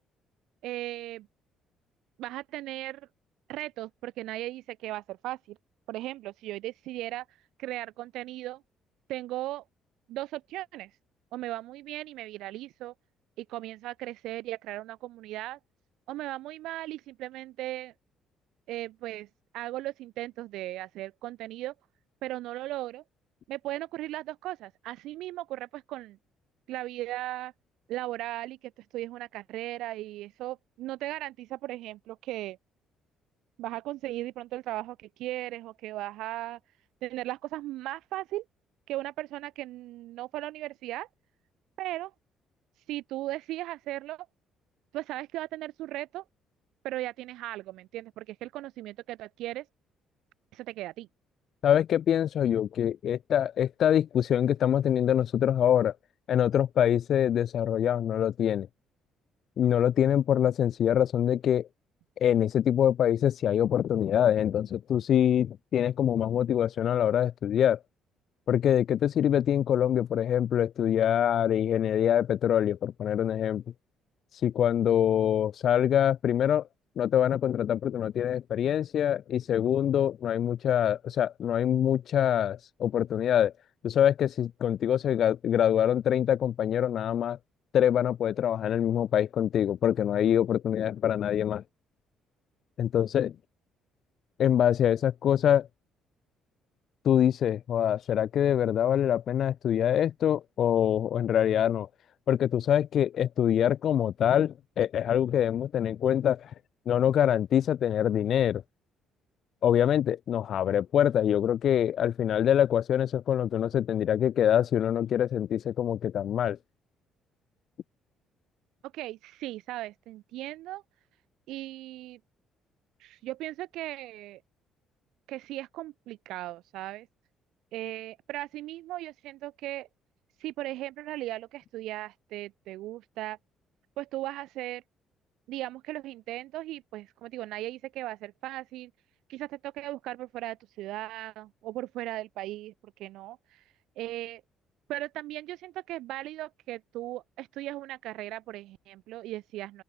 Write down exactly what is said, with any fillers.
Eh, Vas a tener retos porque nadie dice que va a ser fácil. Por ejemplo, si yo decidiera crear contenido, tengo dos opciones. O me va muy bien y me viralizo y comienzo a crecer y a crear una comunidad, o me va muy mal y simplemente eh, pues hago los intentos de hacer contenido, pero no lo logro. Me pueden ocurrir las dos cosas. Así mismo ocurre pues con la vida laboral y que tú estudies una carrera y eso no te garantiza, por ejemplo, que vas a conseguir de pronto el trabajo que quieres o que vas a tener las cosas más fácil que una persona que no fue a la universidad, pero si tú decides hacerlo, pues sabes que va a tener su reto, pero ya tienes algo, ¿me entiendes? Porque es que el conocimiento que tú adquieres, eso te queda a ti. ¿Sabes qué pienso yo? Que esta, esta discusión que estamos teniendo nosotros ahora en otros países desarrollados no lo tienen. No lo tienen por la sencilla razón de que en ese tipo de países sí hay oportunidades. Entonces tú sí tienes como más motivación a la hora de estudiar. Porque ¿de qué te sirve a ti en Colombia, por ejemplo, estudiar ingeniería de petróleo, por poner un ejemplo? Si cuando salgas, primero, no te van a contratar porque no tienes experiencia y segundo, no hay mucha, o sea, no hay muchas oportunidades. Tú sabes que si contigo se gra- graduaron treinta compañeros, nada más tres van a poder trabajar en el mismo país contigo porque no hay oportunidades para nadie más. Entonces, en base a esas cosas, tú dices, "Joda, ¿será que de verdad vale la pena estudiar esto o, o en realidad no? Porque tú sabes que estudiar como tal e- es, algo que debemos tener en cuenta, no nos garantiza tener dinero. Obviamente nos abre puertas. Yo creo que al final de la ecuación eso es con lo que uno se tendría que quedar si uno no quiere sentirse como que tan mal. Ok, sí, sabes, te entiendo y yo pienso que, que sí es complicado, ¿sabes? Eh, pero asimismo yo siento que si, por ejemplo, en realidad lo que estudiaste te gusta, pues tú vas a hacer, digamos que los intentos y pues, como te digo, nadie dice que va a ser fácil. Quizás te toque buscar por fuera de tu ciudad o por fuera del país, ¿por qué no? Eh, pero también yo siento que es válido que tú estudias una carrera, por ejemplo, y decías, no.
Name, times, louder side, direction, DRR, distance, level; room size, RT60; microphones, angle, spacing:
voice 1, 0.6-1.3 2.2-3.0 3.5-5.6 5.9-7.2 7.6-8.6 9.1-9.6 10.1-10.9 11.3-12.9 13.4-15.6 16.1-17.9 18.7-19.3 19.5-21.7 22.2-23.0 23.5-26.2 26.7-27.5 27.9-32.6 33.6-36.6 37.0-38.4 38.9-41.1 41.8-42.1 42.9-44.3 44.9-46.2 46.8-49.6 50.5-51.1 118.9-120.8 121.5-122.2 123.0-124.4 125.3-127.1 127.7-129.9 130.4-133.4 134.0-134.8 135.5-138.9 139.3-142.7 143.0-143.6 144.0-144.4 144.9-149.8, right 16 dB, 90° right, 1.5 m, -37 dB
voice 2, 51.6-55.9 56.3-58.7 59.6-61.7 62.2-67.8 68.5-73.6 74.3-76.6 77.0-83.5 83.8-87.4 87.7-91.6 92.8-93.3 94.4-95.7 97.0-101.9 102.3-106.5 106.9-108.6 109.6-116.6, left 10 dB, 50° left, 0.4 m, -25 dB
open air
cardioid pair, 165°, 0 cm